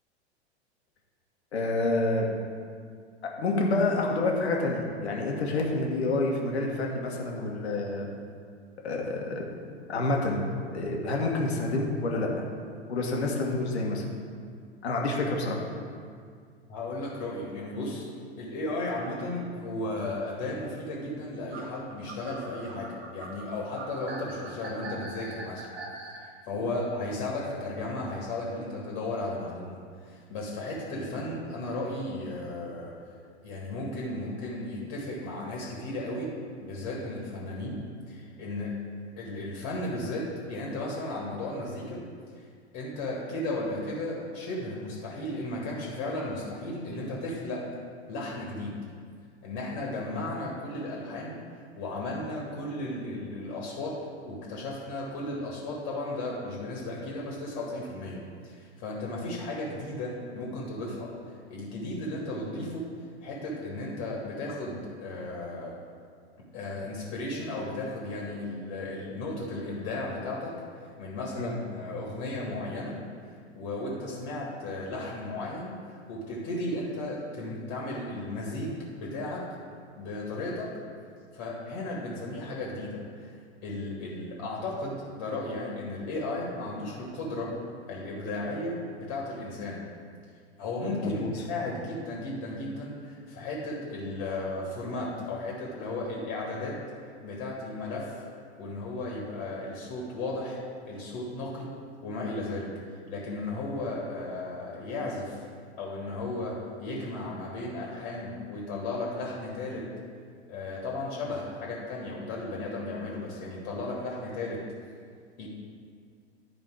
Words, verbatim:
آه، ممكن بقى اخد رايك في حاجه تانية. يعني انت شايف ان الاي اي في مجال الفن مثلا وال آه، عامه، آه، هل ممكن نستخدمه ولا لا؟ ولو استخدمنا نستخدمه ازاي مثلا؟ انا ما عنديش فكره بصراحه. هقول لك رأيي. يعني بص، ال إيه آي عامة هو أداة مفيدة جدا لأي حد بيشتغل في أي حاجة، يعني أو حتى لو أنت مش بتشتغل، لو أنت بتذاكر مثلا، فهو هيساعدك في الترجمة، هيساعدك إن أنت تدور على معلومة. بس في حتة الفن أنا رأيي آه، يعني ممكن ممكن يتفق مع ناس كتيرة قوي، بالذات من الفنانين، إن ال- الفن بالذات، يعني أنت مثلا على موضوع المزيكا، انت كده ولا كده شبه مستحيل ان ما كانش فعلا مستحيل ان انت تخلق لحن جديد. ان احنا جمعنا كل الالحان وعملنا كل ال ال الاصوات واكتشفنا كل الاصوات، طبعا ده مش بنسبة اكيدة بس تسعة وتسعين في المية. فانت ما فيش حاجة جديدة ممكن تضيفها. الجديد اللي انت بتضيفه حتة ان انت بتاخد انسبيريشن، او بتاخد يعني ال- ال- نقطة الابداع بتاعتك من مم. مثلا آه، اغنية معينة، و- وانت سمعت آه، لحن معين، وبتبتدي انت تم- تعمل المزيج بتاعك بطريقتك. فهنا بنسميه حاجة جديدة. ال ال اعتقد ده رأيي، يعني ان الاي اي ما عندوش القدرة الإبداعية بتاعت الإنسان. هو ممكن مظبوط. يساعد جدا جدا جدا في حتة الفورمات، او حتة اللي هو الاعدادات بتاعة الملف، وان هو يبقى الصوت واضح، الصوت نقي، وما الى ذلك. لكن ان هو آه، يعزف، او ان هو يجمع ما بين الحان ويطلع لك لحن ثالث، طبعا شبه حاجات تانية، وده اللي البني ادم بيعمله، بس يعني يطلع لك لحن ثالث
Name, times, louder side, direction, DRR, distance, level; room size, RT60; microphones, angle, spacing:
voice 1, 1.5-2.3 3.2-8.1 8.8-10.4 10.7-12.3 12.9-14.0 14.8-15.6 26.6-26.7 71.4-71.5 91.0-91.3, left 2 dB, 70° left, 0 dB, 1.6 m, -28 dB
voice 2, 16.7-18.1 18.4-25.7 26.2-32.9 33.4-36.3 36.6-37.8 38.1-38.8 39.2-42.0 42.7-47.6 48.1-48.8 49.4-51.4 51.8-54.0 54.2-61.1 61.5-62.9 63.2-65.7 66.5-70.5 70.8-73.0 73.5-79.5 80.0-80.7 81.3-83.3 83.6-87.5 87.9-89.8 90.6-96.8 97.2-98.1 98.6-100.6 100.9-101.7 102.0-102.7 103.1-105.4 105.8-109.8 110.5-114.6 115.4-115.5, left 2 dB, 40° left, -3 dB, 1.9 m, -35 dB
sound 1, 21.5-26.2, right 3 dB, 60° right, 1.6 m, -42 dB
10.5 x 5.0 x 4.9 m, 2.1 s
figure-of-eight pair, 100°, 34 cm